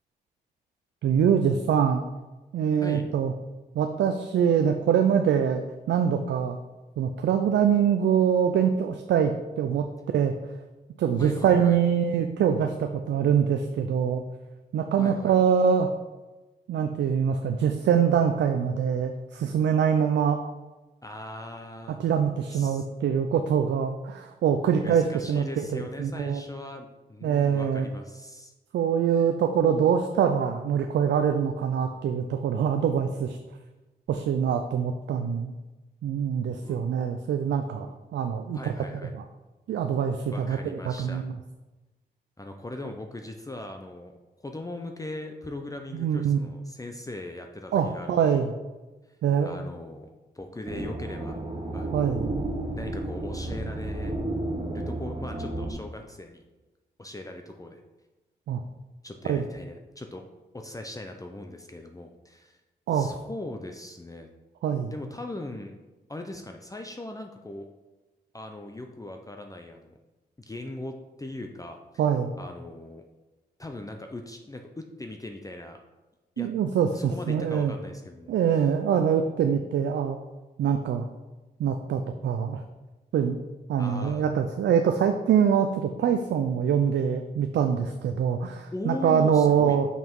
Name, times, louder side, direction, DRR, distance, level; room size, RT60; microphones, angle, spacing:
voice 1, 1.0-2.0 2.5-3.3 3.7-6.6 7.0-10.3 11.0-14.2 14.7-15.9 16.7-20.4 22.0-26.4 27.2-27.9 28.7-33.4 34.1-35.5 36.0-38.7 39.7-40.6 40.8-41.3 45.9-46.5 47.7-48.5 49.2-49.6 51.9-52.4 58.5-58.6 59.2-59.4 62.9-63.1 64.6-64.9 72.0-72.3 76.4-77.7 78.3-80.2 80.6-81.1 81.6-82.6 83.1-83.4 83.7-89.9, right 7 dB, 85° right, 6 dB, 0.5 m, -24 dB
voice 2, 11.2-11.8 15.0-15.3 21.0-22.0 22.5-22.9 24.8-28.5 29.2-29.3 36.6-36.8 37.9-38.0 38.5-39.1 40.3-41.3 42.4-48.3 49.4-50.1 50.3-51.4 51.7-52.1 52.7-54.2 54.7-56.4 57.0-57.8 59.0-60.2 60.5-62.6 62.9-64.3 64.9-65.7 66.1-67.7 68.3-70.0 70.5-71.8 72.4-73.1 73.6-75.8 76.4-76.5 76.9-78.4 83.8-84.2 88.7-89.8, left 2 dB, 20° left, 4 dB, 0.7 m, -39 dB
sound 1, 50.7-55.7, right 1 dB, 30° right, 1.3 m, -32 dB
5.5 x 5.5 x 4.6 m, 1.1 s
cardioid pair, 55°, 18 cm